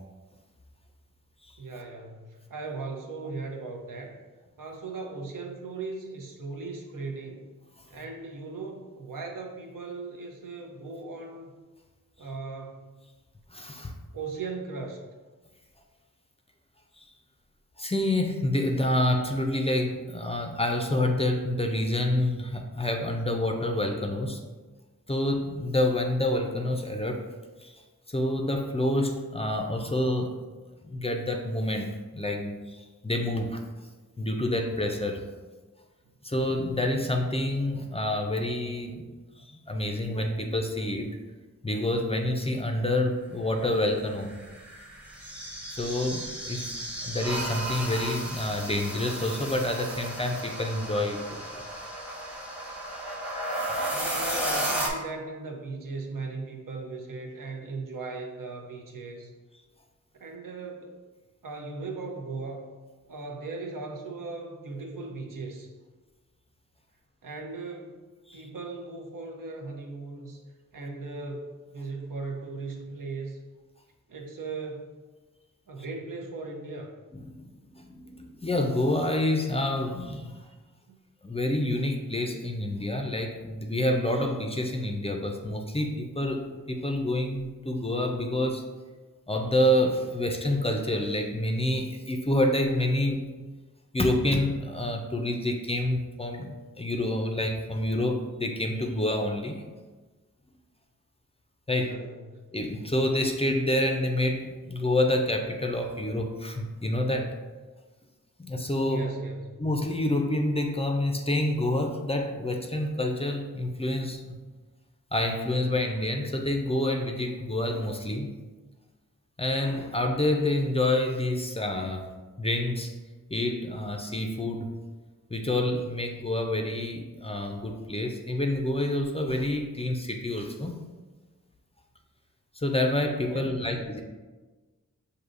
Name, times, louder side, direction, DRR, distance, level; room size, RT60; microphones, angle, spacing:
voice 1, 1.6-4.2 4.6-7.4 7.9-11.5 12.2-13.0 14.1-15.1 53.9-59.3 60.2-61.0 61.4-62.7 63.1-65.7 67.2-68.0 68.3-70.4 70.7-73.4 74.1-75.0 75.7-76.9 80.9-81.0 101.7-102.5 108.8-109.6 133.3-133.8, right 3 dB, 80° right, 1 dB, 0.7 m, -38 dB
voice 2, 13.5-14.0 17.0-17.1 17.8-24.4 25.1-27.3 27.6-27.8 28.1-30.4 30.8-33.6 34.2-35.3 36.2-39.0 39.4-41.1 41.6-44.3 45.7-46.7 47.0-51.6 68.3-68.4 77.1-77.5 77.8-80.4 81.2-88.6 89.3-93.2 93.9-99.6 101.7-102.0 102.5-107.4 108.4-109.1 109.6-114.4 115.1-118.3 119.4-122.1 122.4-123.0 123.3-124.7 125.3-130.7 132.6-134.0, left 1 dB, 20° left, 3 dB, 0.4 m, -28 dB
sound 1, 44.0-54.9, right 1 dB, 5° right, 0.7 m, -34 dB
6.3 x 2.7 x 2.5 m, 1.3 s
wide cardioid pair, 80°, 32 cm